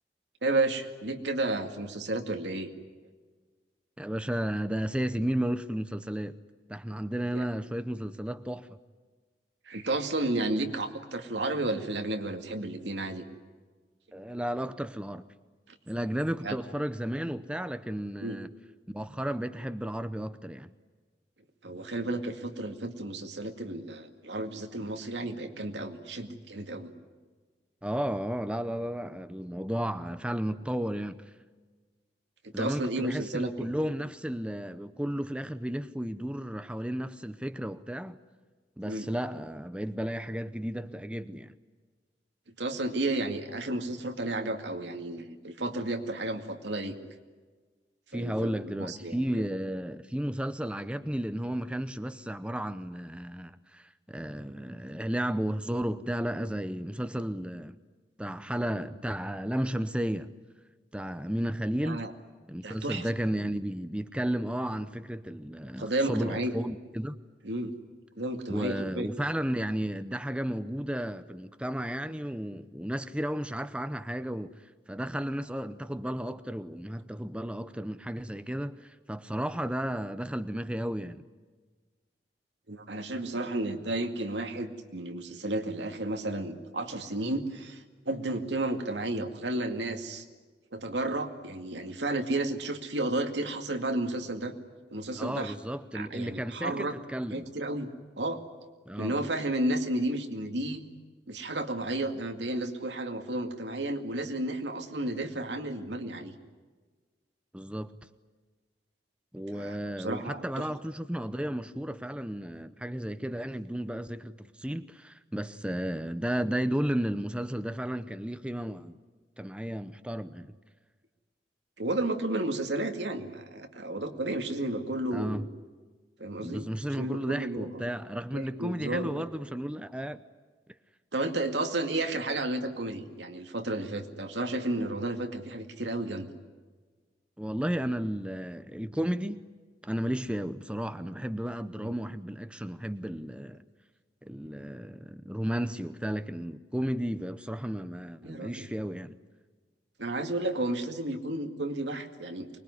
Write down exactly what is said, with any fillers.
ايه يا باشا ليك كده في المسلسلات ولا ايه؟ يا باشا ده اساسي، مين ملوش في المسلسلات؟ ده احنا عندنا هنا يعني شويه مسلسلات تحفه. انت اصلا يعني ليك اكتر في العربي ولا في الاجنبي ولا بتحب الاتنين عادي؟ آه، لا انا اكتر في العربي. الاجنبي كنت يعني بتفرج زمان وبتاع، لكن آه، مم. مؤخرا بقيت احب العربي اكتر يعني. هو خلي بالك الفترة اللي فاتت المسلسلات ال- العربي بالذات المصري يعني بقت جامدة قوي، شدت جامد قوي. اه اه، لا لا لا لا، الموضوع فعلا اتطور يعني. انت زمان اصلا ايه كنت بحس ان مسلسلك ال- كلهم نفس ال كله في الاخر بيلف ويدور حوالين نفس الفكره وبتاع. بس مم. لا، آه، بقيت بلاقي حاجات جديده بتعجبني يعني. انت اصلا ايه يعني اخر مسلسل اتفرجت عليه عجبك قوي يعني؟ الفترة دي اكتر حاجة مفضلة ليك في في ال- في هقول لك دلوقتي، المصري يعني. في آه، في مسلسل عجبني لان هو ما كانش بس عباره عن آه، آه، لعب وهزار وبتاع، لا زي مسلسل آه، بتاع حلقه بتاع لام شمسيه بتاع أمينة خليل. آه، ده المسلسل ده تحفة. كان يعني بي بيتكلم اه عن فكره ال- قضية اغتصاب مجتمعية. الاطفال كده. مم. قضية مجتمعية و- حرفيا. وفعلا يعني ده حاجه موجوده في المجتمع يعني، و... وناس كتير قوي مش عارفه عنها حاجه. و... فده خلى الناس آه تاخد بالها اكتر، والامهات تاخد بالها اكتر من حاجه زي كده. فبصراحه ده دخل دماغي قوي يعني. انا شايف بصراحة ان ده يمكن واحد من المسلسلات اللي اخر مثلا عشر سنين قدم قيمة مجتمعية وخلى الناس تتجرأ، يعني يعني فعلا في ناس، انت شفت في قضايا كتير حصلت بعد المسلسل ده. المسلسل ده اه ح- بالظبط، اللي يعني كان ساكت حرك حاجات اتكلم. كتير قوي. اه، لان هو اه فاهم الناس ان دي مش ان دي مش حاجة طبيعية، ده مبدئيا لازم تكون حاجة مرفوضة مجتمعيا، ولازم ان احنا اصلا ندافع عن المجني عليه. بالظبط. و- فبصراحة وحتى بعدها على تحفة. طول شفنا قضية مشهورة فعلا، آه، حاجة زي كده يعني، بدون بقى ذكر التفاصيل. بس آه، ده ده يدل ان المسلسل ده فعلا كان ليه قيمة مجتمعية محترمة يعني. هو ده المطلوب من المسلسلات يعني، ما- هو ده الطبيعي، مش لازم يبقى كله. اه، فاهم بس قصدي؟ مش مش لازم لازم يبقى كله كله ضحك آه، وبتاع، رغم ان ضحك الكوميدي حلو وهزار. برضه، مش هنقول لا يعني. طب انت انت اصلا ايه اخر حاجه عجبتك كوميدي يعني الفتره اللي فاتت؟ انا بصراحه شايف ان رمضان اللي فات كان فيه حاجات كتير قوي جامده. والله انا ال- الكوميدي انا ماليش فيه قوي بصراحة. انا بحب بقى الدراما واحب الاكشن واحب ال- ال- الرومانسي وبتاع، لكن الكوميدي بقى بصراحة ما ما- يا ماليش راجل، فيه قوي يعني. انا عايز اقول لك هو مش لازم يكون كوميدي بحت يعني.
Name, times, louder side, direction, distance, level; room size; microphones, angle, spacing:
voice 1, 0.4-2.7 7.3-7.4 9.7-13.2 15.7-15.8 16.4-16.6 18.2-18.4 21.6-26.9 32.6-33.7 38.9-39.1 42.6-47.0 48.1-49.4 61.8-62.1 62.6-63.1 65.8-66.5 67.4-67.7 68.2-69.1 82.7-90.2 90.7-94.5 94.9-95.5 95.9-96.9 97.3-97.9 98.2-98.4 99.0-100.8 101.3-106.3 109.5-110.7 121.8-125.5 126.2-127.8 128.3-129.1 131.1-136.3 141.8-141.9 148.2-148.7 150.0-152.6, right 2 dB, 85° right, 2.3 m, -32 dB
voice 2, 4.0-6.4 6.7-8.8 14.1-15.2 15.9-18.5 18.9-20.7 27.8-31.2 32.5-38.2 38.8-41.5 48.1-57.8 58.2-60.3 60.9-62.1 62.5-67.1 68.5-74.5 74.9-81.2 95.2-97.5 98.9-99.2 107.5-107.9 109.3-119.0 119.4-120.5 125.1-125.4 126.4-130.2 137.4-139.5 139.8-143.6 144.2-149.2, equal, 5° right, 0.7 m, -33 dB
24.5 x 21.0 x 9.7 m
head